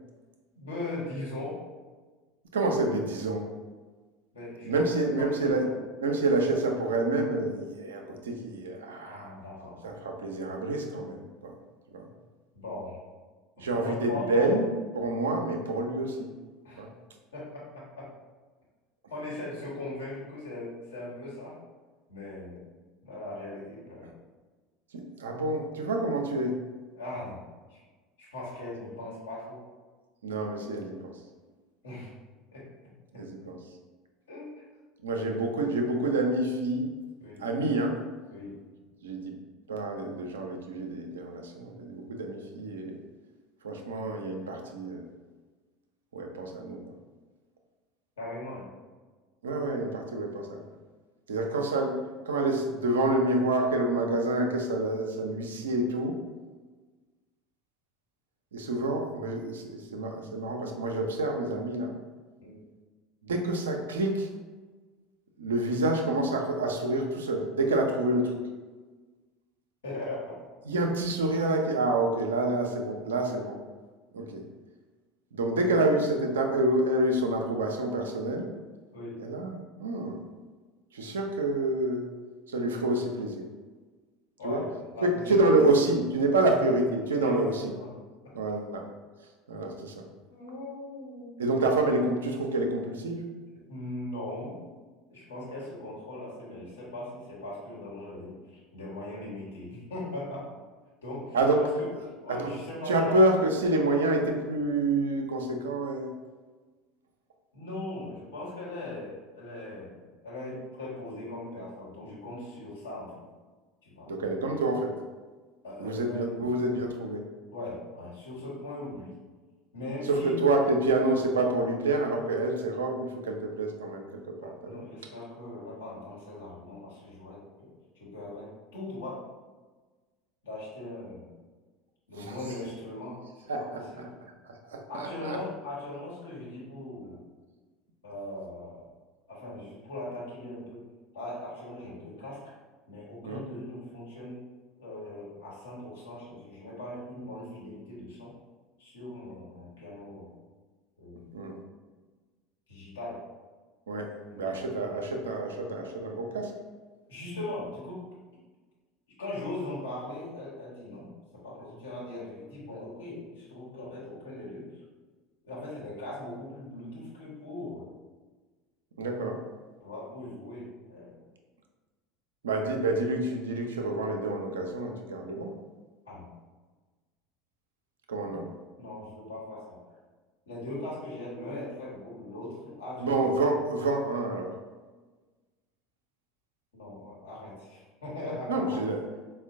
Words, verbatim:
Ben, disons. Comment c'est des disons? Ben, même, si, même, si elle, même si elle achète ça pour elle-même, il y a un côté qui. Ah, non, non. Ça fera plaisir à Brice quand même. Bon. bon. J'ai envie d'être belle pour moi, mais pour lui aussi. On essaie de se convaincre, du coup, c'est un peu ça. Mais dans la réalité. Tu, ah bon, tu vois comment tu es? Ah non, je, je pense qu'elle ne pense pas trop. Non, mais si elle y pense. Elle y pense. Moi, j'ai beaucoup, j'ai beaucoup d'amis filles, oui. amis, hein. Oui. J'ai dit pas de gens avec qui j'ai des, des relations. J'ai beaucoup d'amis filles et franchement, il y a une partie euh, où elles pensent à nous. Carrément. Ouais, ouais, il y a une partie où elles pensent à nous. C'est-à-dire quand, ça, quand elle est devant le miroir, qu'elle est au magasin, que ça, ça lui sied et tout. Et souvent, c'est marrant, marrant parce que moi j'observe mes amis là. Dès que ça clique, le visage commence à, à sourire tout seul. Dès qu'elle a trouvé le truc. Il y a un petit sourire là qui. Ah, ok, là, là, c'est bon. Là, c'est bon. Ok. Donc dès qu'elle a eu cette étape, elle a eu son approbation personnelle. Oui. Elle a. Hmm, je suis sûr que ça lui ferait aussi plaisir. Tu, ouais, tu, es, tu es dans le aussi, tu n'es pas la priorité, tu es dans le aussi. Voilà, voilà c'est ça. Et donc ta femme, elle est, tu trouves qu'elle est compulsive? Non, je pense qu'elle se contrôle assez bien. Je ne sais pas si c'est parce que nous avons des moyens limités. donc, ah donc, que, attends, je sais pas tu as peur que si les moyens étaient plus conséquents? Elle... Non, je pense qu'elle est... Elle est Elle est très posée comme personne, donc je compte sur ça en fait. Tu vois. Donc elle est comme toi en fait. Euh, vous, êtes bien, vous vous êtes bien trouvé. Ouais, ouais, sur ce point oui. Mais sauf si... que toi, tes pianos, c'est pas pour lui plaire, alors qu'elle, c'est rare, il faut qu'elle te plaise quand même quelque part. Non, j'espère qu'elle ne va pas entendre ces arguments parce que je paierais tout droit d'acheter euh, le bon instrument. actuellement, actuellement, ce que je dis pour. Euh, Enfin, pour la taquiner un peu, actuellement j'ai deux casques, mais aucun mmh. de nous fonctionne euh, à cent pour cent. Je, je n'ai pas une bonne fidélité de son sur mon, mon piano euh, mmh. digital. Ouais, mais achète, achète, achète, achète un bon casque. Justement, du coup, quand j'ose en parler, elle, elle dit non, c'est pas possible. Je lui dis bon, ok, il se trouve qu'en fait, aucun des deux. En fait, c'est des casques beaucoup plus Bluetooth que pour. D'accord. Pour jouer. Euh... Bah, dis, bah dis-lui que, dis que tu revends les deux en occasion et tu gardes le bon. Ah non. Comment non? Non, je ne veux pas faire ça. Les deux casques que j'ai, l'un est très beau, l'autre. Ah, bon, vends, vends un alors. Non, arrête. non, j'ai.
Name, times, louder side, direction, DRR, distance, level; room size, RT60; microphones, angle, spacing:
voice 1, 0.6-1.6 4.3-5.8 9.0-9.8 12.5-13.0 13.6-14.6 16.6-16.8 17.3-18.1 19.1-21.6 22.1-22.6 23.0-24.1 26.9-27.4 27.7-27.8 28.2-29.6 31.8-32.1 32.5-32.7 33.1-33.5 34.3-34.7 37.2-37.5 38.3-38.6 48.2-48.7 62.4-62.6 69.8-70.4 78.9-79.2 84.4-85.7 86.3-86.4 87.2-88.0 88.2-88.4 90.3-91.4 93.7-94.6 95.1-100.6 101.0-101.9 102.2-103.2 107.5-113.2 113.8-114.1 115.6-116.5 117.5-119.2 119.7-120.4 124.4-129.3 130.4-131.3 132.1-133.2 133.6-134.0 134.9-137.2 138.0-138.9 139.3-140.8 141.1-142.6 142.9-144.4 144.8-148.3 148.8-150.3 151.0-151.4 152.7-153.2 154.3-154.9 157.1-158.0 159.2-164.7 165.4-167.9 169.8-171.2 176.0-176.3 178.2-178.5 178.8-179.8 180.5-183.3 186.7-188.8, left 2 dB, 75° left, -6 dB, 1.0 m, -39 dB
voice 2, 2.5-3.4 4.6-5.6 6.0-9.3 9.8-11.5 11.9-12.1 13.6-14.7 14.9-16.3 16.8-16.9 24.9-26.6 30.2-31.1 33.1-33.6 35.0-36.9 37.4-38.0 39.0-39.3 39.7-43.0 43.6-45.1 46.1-46.8 49.4-50.6 51.3-52.0 52.3-56.2 58.5-61.9 63.2-64.3 65.4-68.3 70.6-73.6 74.1-74.4 75.3-78.5 79.2-80.2 80.9-82.0 82.5-83.4 84.4-84.6 85.0-87.6 88.3-88.9 89.5-90.1 91.4-93.2 101.3-101.6 102.3-102.5 102.9-106.1 114.1-114.9 115.8-117.2 120.0-124.8 132.2-132.3 133.5-134.1 134.7-135.4 143.2-143.4 151.3-151.6 153.9-154.1 154.4-156.5 169.0-169.4 172.4-175.5 178.1-178.5 183.0-184.5 188.5-189.0, right 2 dB, 75° right, 3 dB, 0.4 m, -28 dB
4.2 x 2.1 x 2.5 m, 1.3 s
figure-of-eight pair, 70°, 0 cm